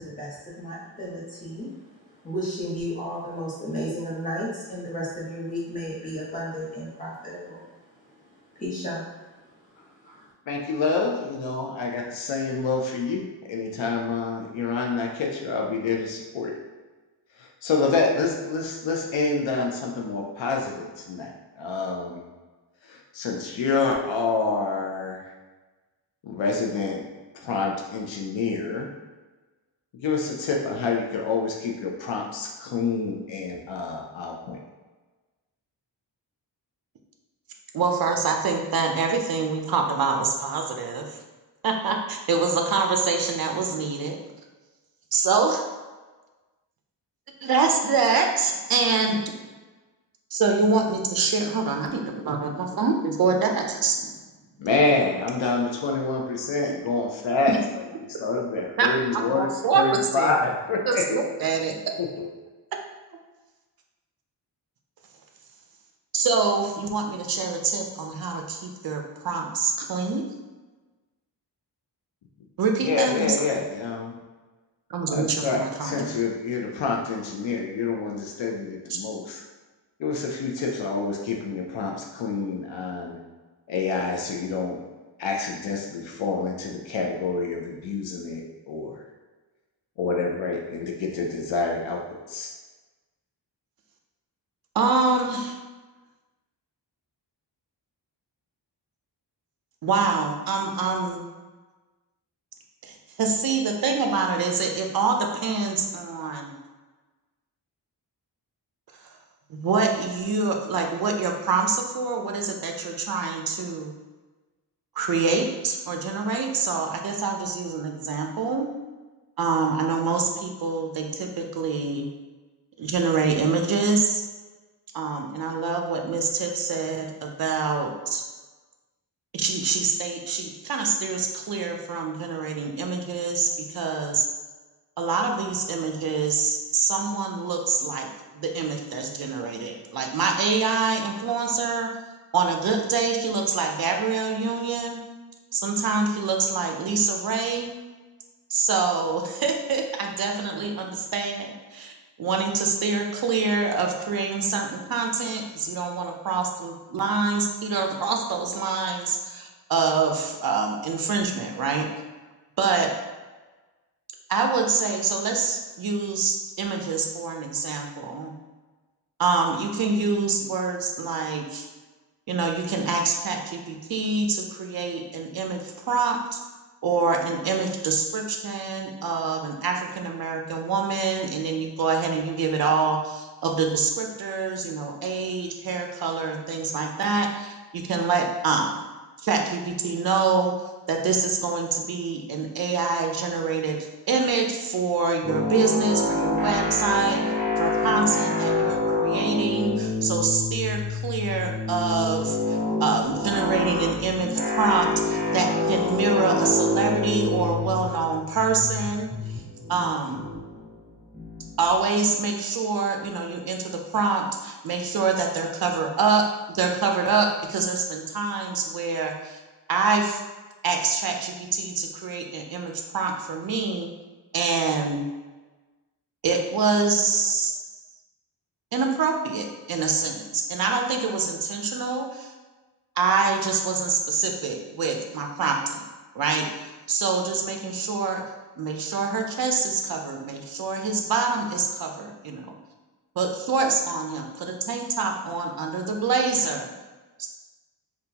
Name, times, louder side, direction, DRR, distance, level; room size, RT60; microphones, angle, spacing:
voice 1, 0.0-10.3, equal, 20° left, -7 dB, 1.0 m, -34 dB
voice 2, 10.5-16.6 17.4-22.3 22.9-25.3 26.2-27.0 27.4-28.9 30.0-34.6 54.6-57.6 58.0-59.5 59.7-61.2 62.0-62.3 72.8-74.2 75.1-79.4 80.0-83.2 83.7-84.8 85.2-89.0 90.0-92.5, left 4 dB, 90° left, 1 dB, 0.5 m, -27 dB
voice 3, 37.7-41.2 41.6-44.2 45.1-45.6 47.4-49.2 50.3-54.1 57.5-57.6 58.8-60.4 60.8-61.8 66.1-70.3 72.6-73.6 74.9-76.1 78.9-79.0 94.8-95.5 99.8-101.2 102.8-106.6 109.5-113.9 115.0-118.7 119.4-122.1 122.8-124.2 124.9-128.2 129.3-134.3 135.0-138.1 138.3-141.9 142.3-145.0 145.5-147.7 148.5-161.9 162.6-162.9 164.3-168.3 169.2-171.7 172.3-176.4 176.8-188.8 189.2-190.5 190.9-193.8 194.1-197.2 197.6-209.1 209.7-210.2 211.6-219.4 219.7-220.2 220.6-223.9 224.3-225.1 226.2-227.5 228.7-232.3 233.0-235.8 236.2-236.5 236.9-238.2 238.6-242.5 243.2-246.7 247.2-247.3, right 4 dB, 55° right, 3 dB, 0.5 m, -25 dB
sound 1, 195.2-211.8, left 2 dB, 20° right, 0.9 m, -27 dB
3.7 x 2.3 x 2.8 m, 1.2 s
wide cardioid pair, 125°, 44 cm